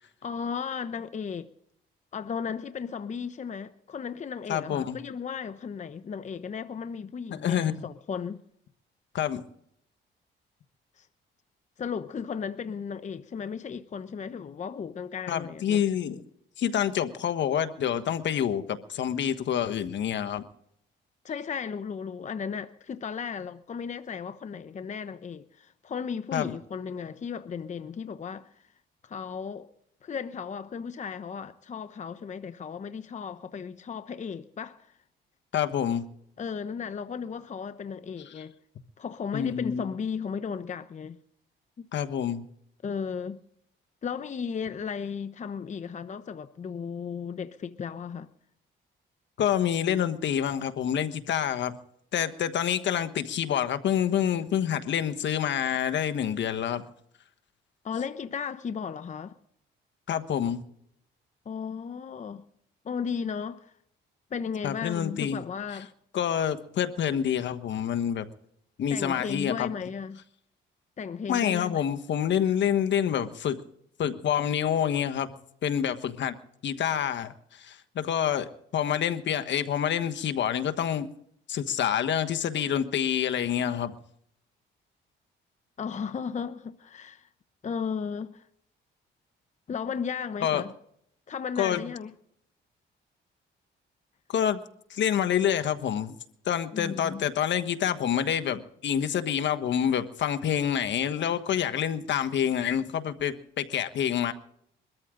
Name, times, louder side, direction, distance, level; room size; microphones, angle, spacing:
voice 1, 0.2-1.5 2.1-8.4 11.0-11.1 11.8-15.8 21.2-28.7 29.0-29.7 30.0-35.0 36.4-38.6 39.0-41.2 41.8-41.9 42.8-43.4 44.0-48.3 57.8-59.4 61.5-62.4 62.8-63.7 64.3-65.9 68.9-70.2 71.0-71.8 85.8-87.3 87.6-88.5 89.7-90.7 91.3-92.1 96.7-97.2, left 6 dB, 35° left, 0.8 m, -35 dB
voice 2, 4.5-5.0 7.3-7.7 9.1-9.4 15.3-16.2 16.6-20.4 26.3-26.6 35.5-36.1 38.3-38.4 39.3-39.9 41.9-42.5 49.4-51.7 52.1-56.8 60.1-60.6 64.6-65.4 66.1-68.2 68.8-69.7 71.3-73.6 74.0-75.3 75.6-76.4 76.6-81.1 81.5-83.9 90.4-90.6 91.6-91.8 94.3-94.6 94.9-96.1 96.5-104.3, left 9 dB, 65° left, 1.4 m, -27 dB
22.5 x 14.0 x 3.8 m
cardioid pair, 90°, 20 cm